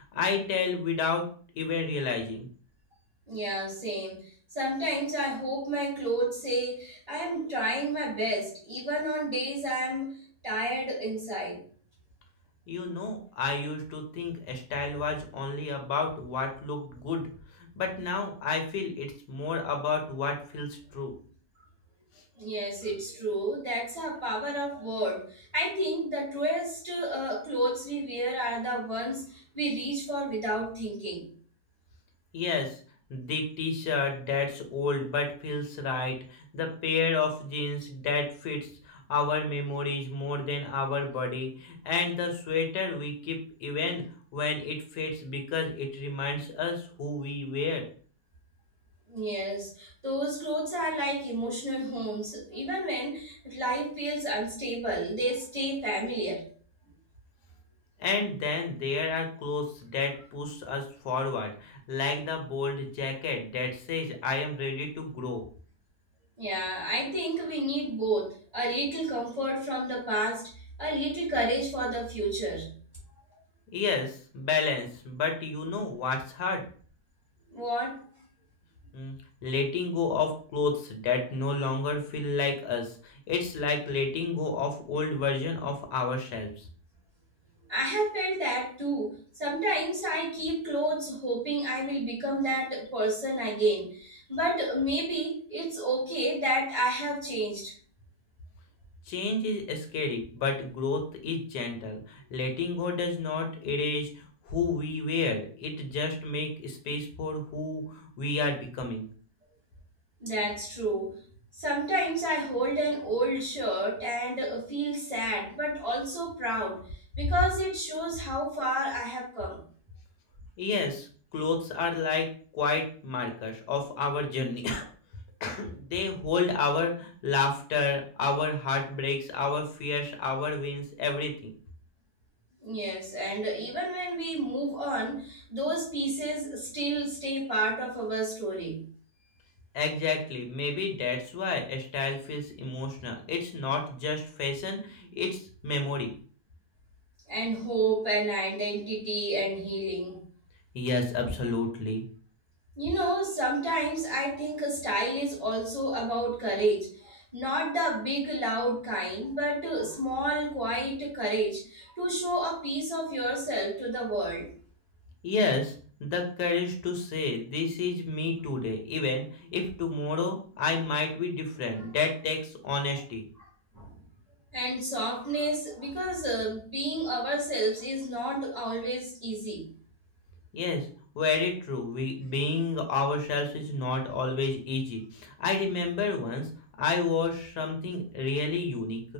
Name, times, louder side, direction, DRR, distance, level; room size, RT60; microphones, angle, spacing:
voice 1, 0.1-1.3 1.5-2.5 12.7-17.2 17.6-21.1 32.3-32.8 33.1-44.0 44.3-47.8 58.0-65.4 73.7-76.6 78.9-79.1 79.4-86.6 99.1-109.1 120.6-122.3 122.5-124.9 125.4-131.5 139.7-146.1 150.7-152.0 165.2-165.7 166.0-173.2 180.5-180.9 181.1-186.5 186.8-189.0, left 4 dB, 85° left, 5 dB, 1.2 m, -30 dB
voice 2, 3.3-4.3 4.5-10.1 10.4-11.6 22.4-31.3 49.1-56.4 66.4-70.5 70.8-72.7 77.5-78.0 87.7-97.7 110.2-111.2 111.6-116.9 117.2-119.6 132.6-138.8 147.3-150.2 152.8-164.5 173.4-173.5 173.7-173.9 174.5-179.7, right 1 dB, 30° right, -7 dB, 0.8 m, -30 dB
2.6 x 2.0 x 2.5 m, 0.43 s
omnidirectional pair, 1.7 m